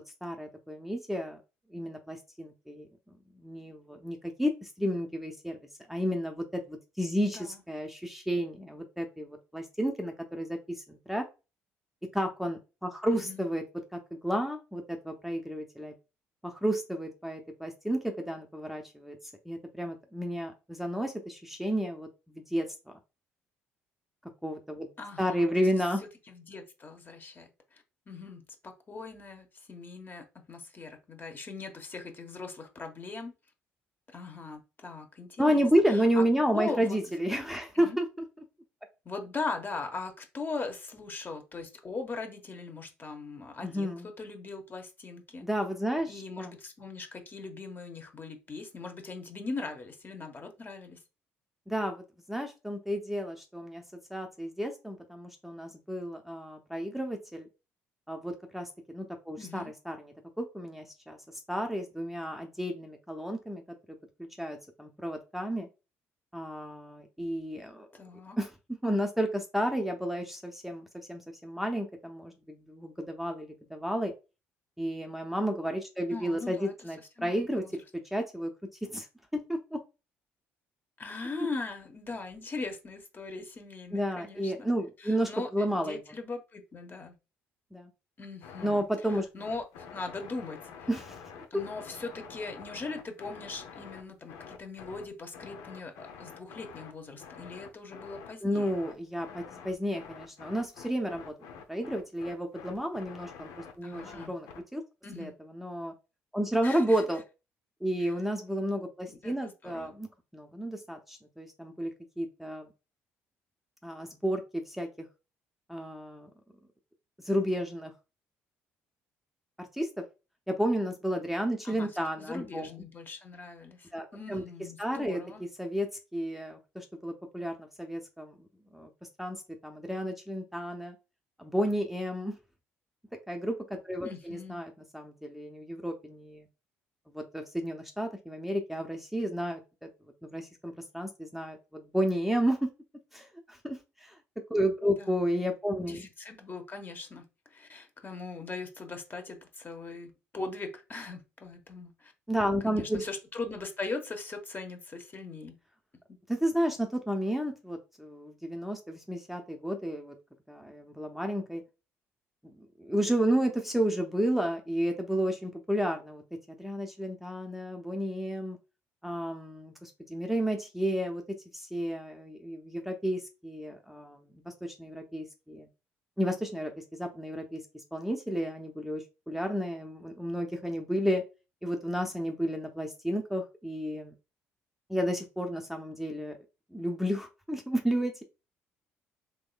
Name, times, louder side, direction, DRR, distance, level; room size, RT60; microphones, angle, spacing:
voice 1, 0.0-1.4 1.7-2.9 3.4-5.6 5.9-11.2 12.1-13.6 13.9-15.9 16.4-19.2 19.4-22.1 22.3-22.7 24.4-24.9 25.2-26.0 35.4-38.0 43.6-44.1 45.4-46.6 51.7-52.0 52.3-53.8 54.1-57.5 58.1-60.0 60.4-61.2 61.5-63.6 64.2-65.7 66.3-67.9 68.4-68.5 68.8-74.1 74.8-77.6 78.1-78.5 78.8-79.1 79.3-79.8 83.9-86.0 87.7-87.9 88.6-89.3 90.9-91.2 98.4-101.3 101.7-103.5 103.8-104.8 105.2-105.9 106.3-107.2 107.8-110.1 110.3-112.7 113.8-115.1 115.7-116.3 117.2-117.9 119.6-120.0 120.5-122.7 123.9-124.4 124.8-125.9 126.1-128.3 128.7-128.9 129.2-130.9 131.4-132.3 133.3-136.5 137.1-139.9 140.2-142.7 143.1-144.2 144.5-146.1 152.3-153.0 156.3-160.1 160.5-161.6 162.8-166.2 166.5-168.6 169.0-171.2 171.5-175.7 176.2-177.6 177.9-181.2 181.6-184.1 184.9-186.4 186.7-188.2, equal, 5° right, 2 dB, 0.7 m, -32 dB
voice 2, 7.3-7.6 13.1-13.4 25.0-25.7 26.3-33.3 34.1-36.2 36.5-37.0 37.7-38.0 39.0-45.4 46.1-51.0 59.4-59.7 67.9-68.4 76.1-76.7 77.2-77.7 81.0-84.7 85.0-87.2 88.2-88.8 89.3-90.9 91.5-98.8 103.8-104.3 105.0-105.3 106.6-107.0 108.0-108.1 109.1-109.9 121.6-121.9 122.2-125.4 134.0-134.6 144.8-145.2 145.8-152.1 152.6-155.6, left 3 dB, 35° left, 5 dB, 1.1 m, -40 dB
sound 1, 88.4-104.6, left 6 dB, 75° left, 0.6 m, -47 dB
3.6 x 3.1 x 2.3 m, 0.28 s
hypercardioid pair, 60°, 6 cm